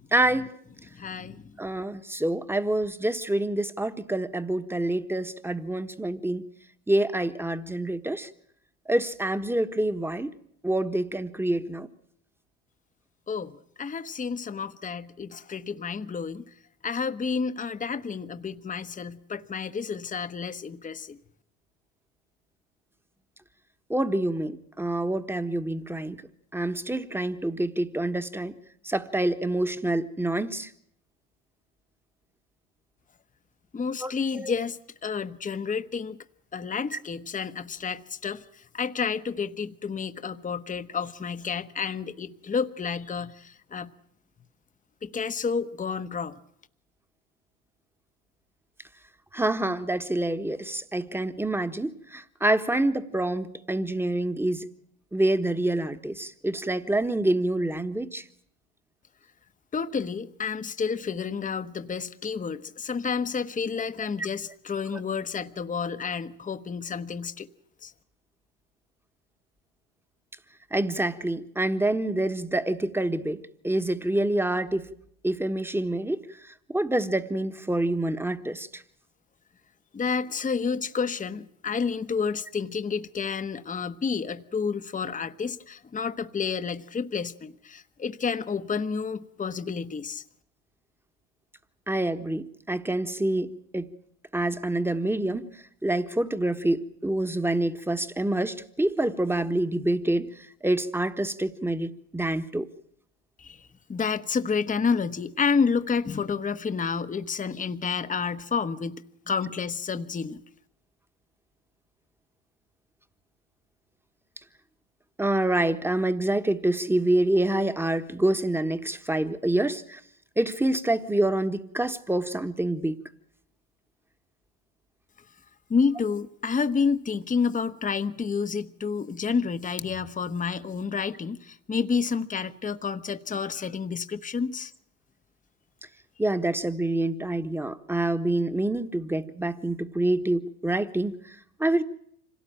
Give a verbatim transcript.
I Hi. uh, so I was just reading this article about the latest advancement in A I art generators. It's absolutely wild what they can create now. Oh, I have seen some of that. It's pretty mind blowing. I have been uh, dabbling a bit myself, but my results are less impressive. What do you mean? Uh, what have you been trying? I'm still trying to get it to understand subtle emotional nuance. Mostly just uh, generating uh, landscapes and abstract stuff. I tried to get it to make a portrait of my cat, and it looked like a, a Picasso gone wrong. Haha, that's hilarious. I can imagine. I find the prompt engineering is where the real art is. It's like learning a new language. Totally, I'm still figuring out the best keywords. Sometimes I feel like I'm just throwing words at the wall and hoping something sticks. Exactly. And then there is the ethical debate. Is it really art if, if a machine made it? What does that mean for human artist? That's a huge question. I lean towards thinking it can uh, be a tool for artists, not a player like replacement. It can open new possibilities. I agree. I can see it as another medium, like photography was when it first emerged. People probably debated its artistic merit than too. That's a great analogy. And look at photography now, it's an entire art form with countless subgenres. All right, I'm excited to see where A I art goes in the next five years. It feels like we are on the cusp of something big. Me too. I have been thinking about trying to use it to generate idea for my own writing, maybe some character concepts or setting descriptions. Yeah, that's a brilliant idea. I have been meaning to get back into creative writing. I will.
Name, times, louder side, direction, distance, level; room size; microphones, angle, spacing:
voice 1, 0.1-0.5 1.6-6.5 6.9-8.3 8.9-10.3 10.6-11.9 23.9-28.6 28.8-30.7 34.0-34.5 36.9-37.0 49.3-54.7 55.1-58.2 70.7-74.9 75.2-78.8 91.9-93.9 94.3-100.3 100.6-102.7 115.2-120.0 120.4-123.0 136.2-141.3 141.6-141.8, right 1 dB, 5° right, 1.4 m, -27 dB
voice 2, 0.9-1.6 13.3-16.4 16.8-21.2 33.7-36.2 36.5-43.9 45.0-46.4 59.7-67.5 67.8-67.9 79.9-90.2 103.4-110.4 125.7-134.7, left 5 dB, 20° left, 1.1 m, -30 dB
26.0 x 17.5 x 9.0 m
hypercardioid pair, 85°, 44 cm